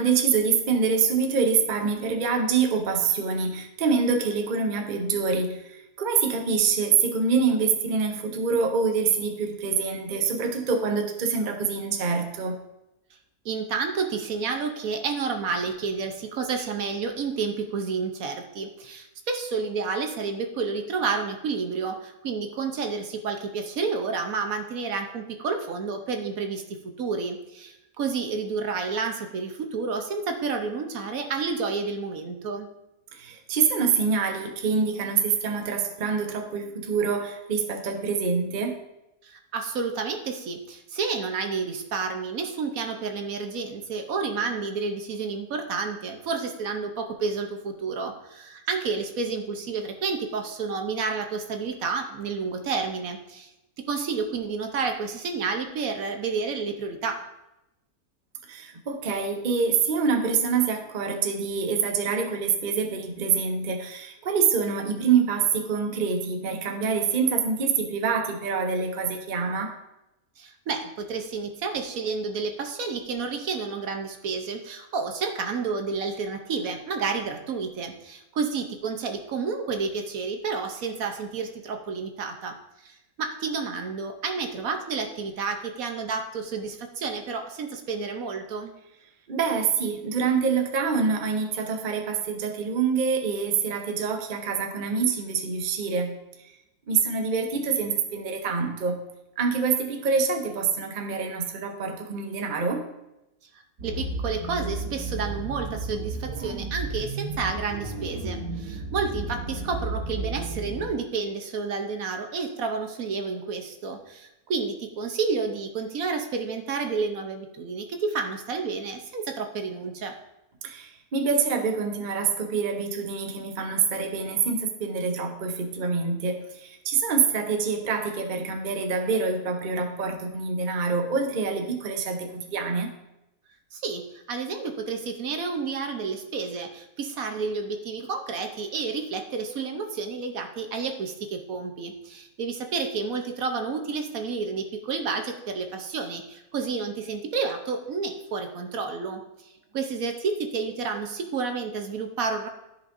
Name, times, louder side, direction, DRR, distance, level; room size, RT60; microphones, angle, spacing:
voice 1, 0.0-12.6 33.1-38.8 58.5-69.8 89.3-96.2 96.9-99.0 99.4-102.9 120.6-132.9, right 5 dB, 40° right, 4 dB, 0.7 m, -26 dB
voice 2, 13.4-32.7 39.2-53.5 53.9-57.2 70.4-82.5 82.8-88.7 103.8-120.1 133.7-152.5, right 4 dB, 65° right, 5 dB, 1.2 m, -30 dB
sound 1, 103.8-110.9, right 3 dB, 85° right, 1.9 m, -33 dB
13.5 x 5.1 x 2.6 m, 0.92 s
omnidirectional pair, 1.6 m